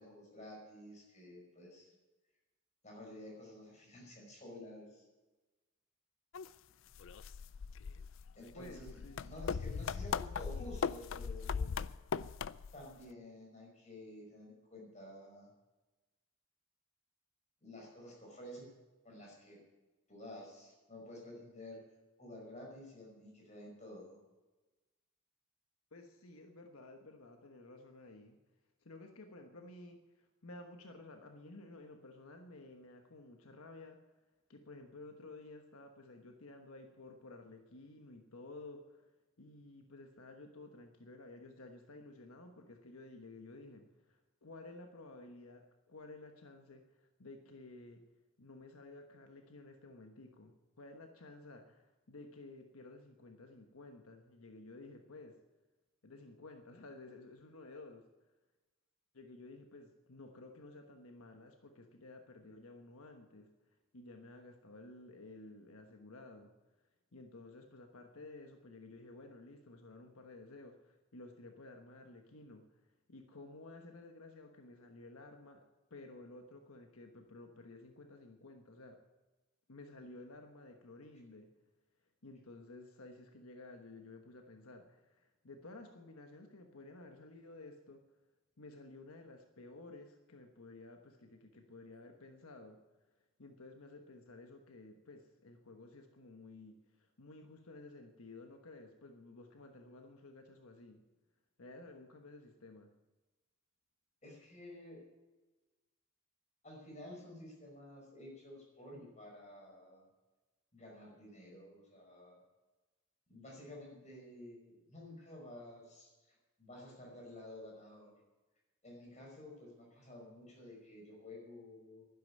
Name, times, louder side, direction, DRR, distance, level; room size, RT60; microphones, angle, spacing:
voice 1, 0.0-1.9 2.8-5.1 8.4-11.8 12.7-15.5 17.6-18.7 19.0-19.6 20.1-21.8 22.2-24.2 104.2-105.1 106.6-110.1 110.7-112.4 113.3-118.2 118.8-122.1, left 1 dB, 35° left, -1 dB, 5.2 m, -51 dB
sound 1, 6.3-6.5 6.9-12.8, left 6 dB, 60° left, 0.4 m, -39 dB
voice 2, 8.5-9.2 25.9-28.4 28.8-34.1 34.5-48.0 48.4-55.4 56.0-58.0 59.1-63.5 63.9-66.5 67.1-75.6 75.9-79.0 79.7-81.5 82.2-88.0 88.6-92.8 93.4-101.0 101.6-102.9, left 2 dB, 85° left, 5 dB, 1.2 m, -53 dB
11.5 x 11.0 x 8.6 m, 1.2 s
head